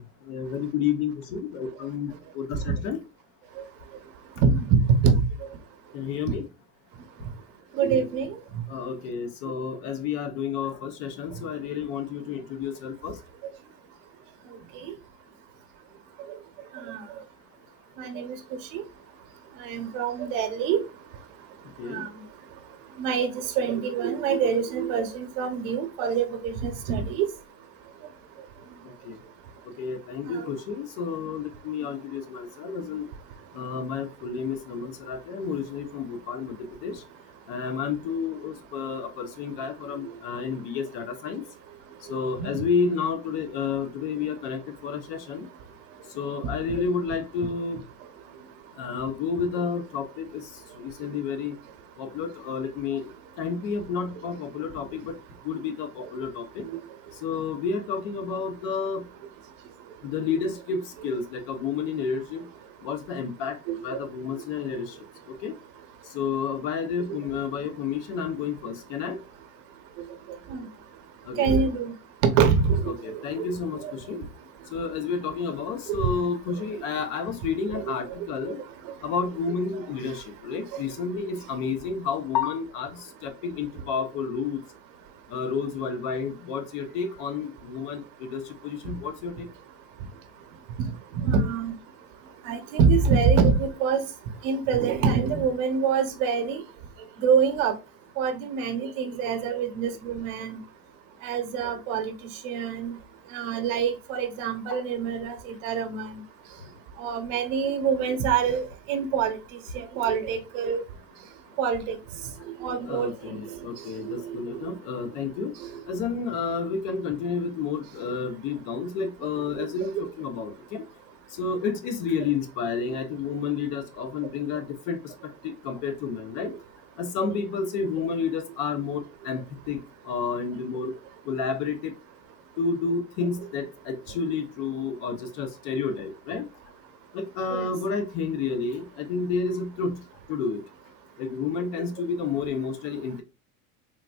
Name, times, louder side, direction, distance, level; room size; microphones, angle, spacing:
voice 1, 0.0-3.0 5.9-6.5 8.7-13.2 21.8-22.0 29.0-29.2 29.8-33.1 33.5-37.0 37.5-41.4 42.1-45.5 46.1-47.8 48.8-50.4 50.8-51.5 52.0-53.1 53.4-55.1 55.4-56.6 57.2-59.0 60.0-62.4 62.8-64.9 65.4-65.5 66.1-69.2 71.3-71.5 73.0-74.2 74.7-78.6 79.0-84.6 85.3-89.5 104.7-104.8 112.9-115.5 115.9-120.8 121.4-125.1 125.4-126.5 127.0-129.8 130.0-130.9 131.3-131.9 132.6-136.5 137.1-140.0 140.3-140.6 141.2-143.2, left 5 dB, 65° left, 0.8 m, -30 dB
voice 2, 4.4-5.2 7.7-8.3 14.8-14.9 16.8-17.0 18.0-18.4 18.7-18.8 19.6-20.8 21.9-22.1 23.0-27.3 30.3-30.5 39.9-40.2 42.4-42.6 56.6-56.8 63.9-64.0 64.3-64.4 70.5-70.7 71.4-71.9 72.2-72.9 73.8-73.9 76.0-76.1 77.7-77.8 78.4-78.9 91.1-91.7 92.4-94.0 94.4-96.6 97.2-97.7 98.2-100.6 101.2-102.1 102.4-103.0 103.3-106.2 107.0-109.4 109.7-110.8 111.6-112.0 112.4-113.7 114.0-114.7 115.6-115.8 119.6-119.7 119.9-120.0 122.8-122.9 126.4-126.5 137.5-137.7, right 6 dB, 65° right, 0.8 m, -25 dB
3.7 x 2.5 x 2.2 m
supercardioid pair, 155°, 42 cm